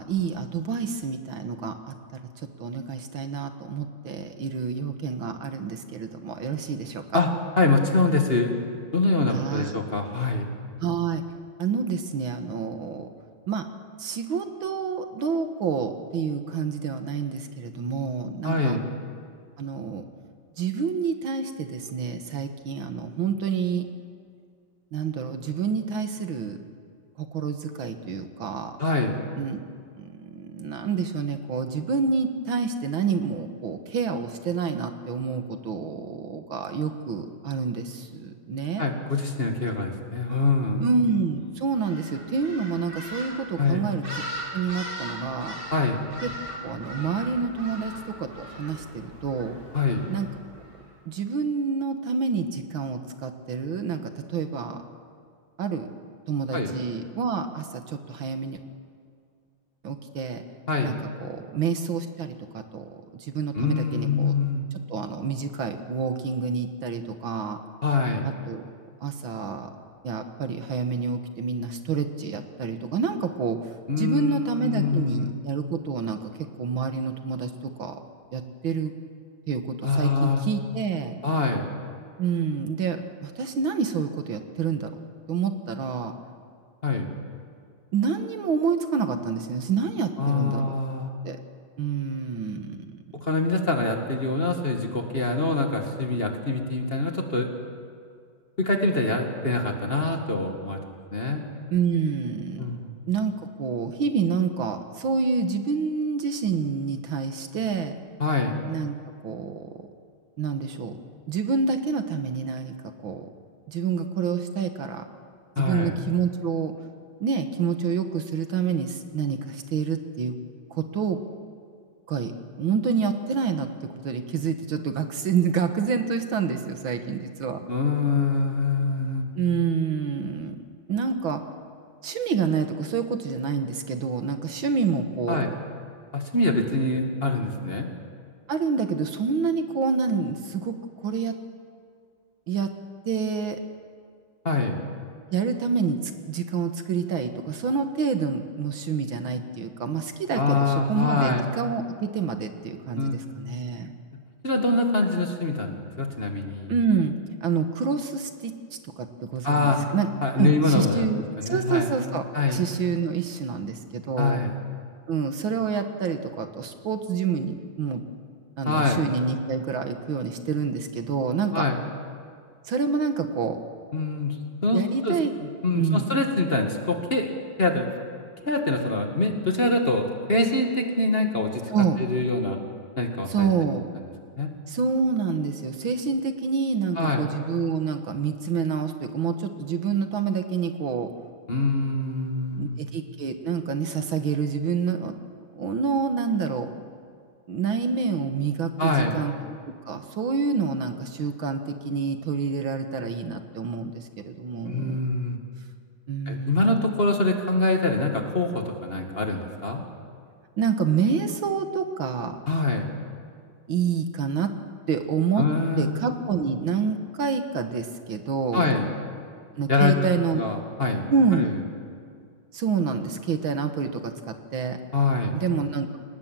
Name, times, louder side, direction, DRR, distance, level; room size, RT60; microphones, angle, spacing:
voice 1, 0.0-1.9 2.6-7.0 9.3-9.7 10.8-11.2 11.6-13.1 13.5-13.6 14.0-18.8 19.6-20.0 20.6-23.8 24.9-26.6 27.2-28.7 29.4-29.6 30.0-38.8 40.8-44.0 44.5-45.6 46.6-47.9 48.2-49.5 50.1-50.3 51.1-54.0 54.3-54.8 55.6-55.9 56.3-58.6 59.8-60.4 60.8-60.9 61.2-64.3 64.9-67.6 68.5-68.7 69.0-69.7 70.0-73.6 74.0-76.3 76.6-77.5 77.8-78.0 78.3-78.9 79.5-81.1 82.2-84.9 85.3-86.1 87.9-90.8 91.2-91.4 91.8-93.0 101.7-102.7 103.1-103.3 103.6-107.9 108.7-109.0 109.2-109.7 110.4-110.9 111.3-112.7 113.0-113.3 113.7-115.0 115.6-116.7 117.2-120.3 120.7-121.2 122.1-122.3 122.6-123.7 124.0-127.7 129.4-130.6 130.9-131.4 132.0-135.5 138.5-140.8 141.0-141.3 142.5-142.7 143.1-143.6 145.3-146.0 146.3-153.9 156.7-157.1 157.4-158.5 159.3-160.1 160.4-162.2 162.5-164.4 165.1-168.0 168.6-171.6 172.7-173.6 174.7-175.3 175.7-176.1 181.7-182.0 183.3-183.9 184.7-191.1 192.6-195.2 195.6-196.7 197.5-199.5 199.9-205.0 206.1-206.8 210.6-212.4 213.7-214.5 214.9-215.4 215.8-218.7 219.6-220.4 221.1-221.5 222.5-224.0 224.5-224.8 225.3-226.0, right 6 dB, 75° right, 7 dB, 2.2 m, -27 dB
voice 2, 7.1-8.5 8.9-10.5 18.4-18.9 28.8-29.2 38.8-40.8 43.6-43.9 45.7-46.0 49.7-50.0 56.5-56.7 60.7-61.0 63.5-64.7 67.8-68.3 73.9-75.3 79.8-80.4 81.2-81.7 86.8-87.1 90.2-91.1 93.1-97.5 98.6-100.8 101.1-101.4 102.6-102.9 108.2-108.6 115.6-116.0 127.7-129.3 135.3-135.5 136.1-137.9 144.4-144.8 150.4-151.5 153.0-153.2 154.4-156.7 159.4-159.8 160.2-161.1 161.4-161.9 162.3-162.6 164.2-164.6 168.7-169.0 171.5-171.8 173.9-174.4 174.6-175.1 175.4-177.9 178.4-181.6 182.0-182.6 183.0-183.5 184.4-184.5 187.0-187.3 191.5-192.8 198.8-199.2 204.7-205.4 206.3-209.8 212.5-212.9 215.4-216.0 218.5-218.9 219.7-221.1 221.4-221.6 224.9-225.4, left 3 dB, 30° left, 3 dB, 2.1 m, -24 dB
sound 1, 41.7-50.8, equal, 55° right, 6.2 m, -39 dB
29.0 x 18.5 x 7.6 m, 2.2 s
omnidirectional pair, 2.2 m